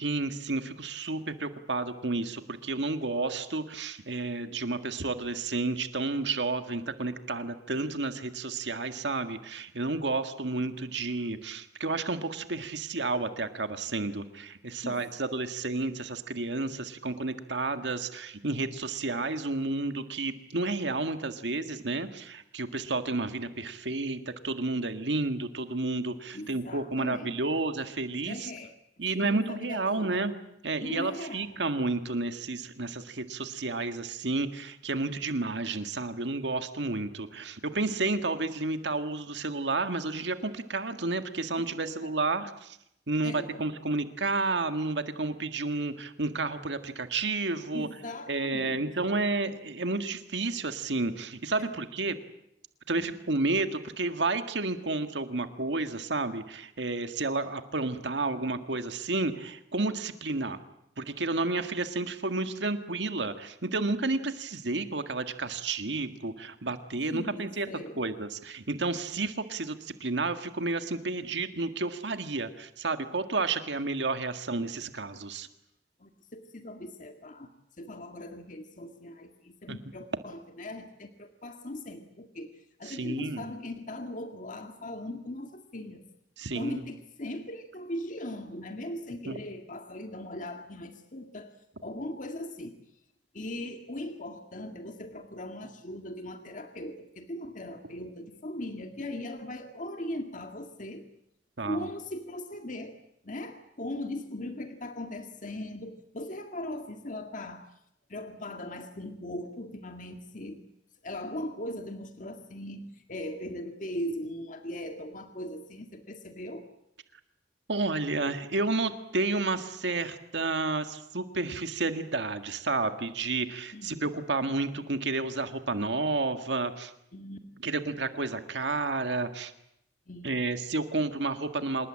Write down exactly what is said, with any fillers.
Sim, sim, eu fico super preocupado com isso, porque eu não gosto é, de uma pessoa adolescente tão jovem, estar conectada tanto nas redes sociais, sabe? Eu não gosto muito de. Porque eu acho que é um pouco superficial até acaba sendo. Essa- esses adolescentes, essas crianças ficam conectadas em redes sociais, um mundo que não é real muitas vezes, né? Que o pessoal tem uma vida perfeita, que todo mundo é lindo, todo mundo tem um corpo Exatamente. maravilhoso, é feliz. É, E não é muito real, exatamente. né? É, e ela Não é. fica muito nesses, nessas redes sociais assim, que é muito de imagem, sabe? Eu não gosto muito. Eu pensei em talvez limitar o uso do celular, mas hoje em dia é complicado, né? Porque se ela não tiver celular, não vai ter como se comunicar, não vai ter como pedir um, um carro por aplicativo. É, então Exatamente. é, é muito difícil assim. E sabe por quê? Eu também fico com medo, porque vai que eu encontro alguma coisa, sabe? É, se ela aprontar alguma coisa assim, como disciplinar? Porque, queira ou não, minha filha sempre foi muito tranquila. Então, eu nunca nem precisei colocar ela de castigo, bater, nunca pensei essas Sei. coisas. Então, se for preciso disciplinar, eu fico meio assim perdido no que eu faria, sabe? Qual tu acha que é a melhor reação nesses casos? Você precisa observar. Você falou agora das redes sociais, e isso é muito Uhum. preocupante, né? A gente tem preocupação sempre, porque a gente não sabe Sim, quem está do outro lado falando com nossas filhas. Então a gente tem sim. que sempre estar vigiando, né? Mesmo sem querer, passa ali, dá uma olhadinha, escuta, alguma coisa assim. E o importante é você procurar uma ajuda de uma terapeuta, porque tem uma terapeuta de família, que aí ela vai orientar você Tá. como se proceder, né? Como descobrir o que é está acontecendo. Você reparou assim, se ela está preocupada mais com o corpo ultimamente, se ela alguma coisa demonstrou assim, é, perda de peso, uma dieta, alguma coisa assim, você percebeu? Olha, eu notei uma certa superficialidade, sabe? De se preocupar muito com querer usar roupa nova, querer comprar coisa cara. Sim. É, se eu compro uma roupa numa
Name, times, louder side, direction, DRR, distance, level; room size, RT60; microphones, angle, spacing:
voice 1, 0.0-28.5 29.0-30.3 30.6-42.8 43.1-47.9 48.3-52.2 52.9-60.6 61.0-67.7 68.0-75.5 79.7-79.8 82.8-83.5 86.4-86.8 89.3-89.4 101.6-101.9 117.7-126.9 127.6-129.5 130.2-131.9, right 3 dB, 80° right, 9 dB, 1.8 m, -31 dB
voice 2, 26.3-27.4 28.2-28.8 29.1-30.2 30.8-31.6 41.6-42.1 43.2-43.6 47.7-49.3 51.6-51.7 52.9-53.2 67.1-68.0 76.0-77.5 77.8-86.1 86.5-91.6 91.8-92.7 93.3-101.0 101.6-103.0 103.2-107.7 108.1-110.6 111.0-116.7 123.7-124.0 127.1-127.4 130.1-130.3, left 1 dB, 45° left, 6 dB, 1.9 m, -39 dB
26.5 x 21.0 x 8.6 m, 0.78 s
head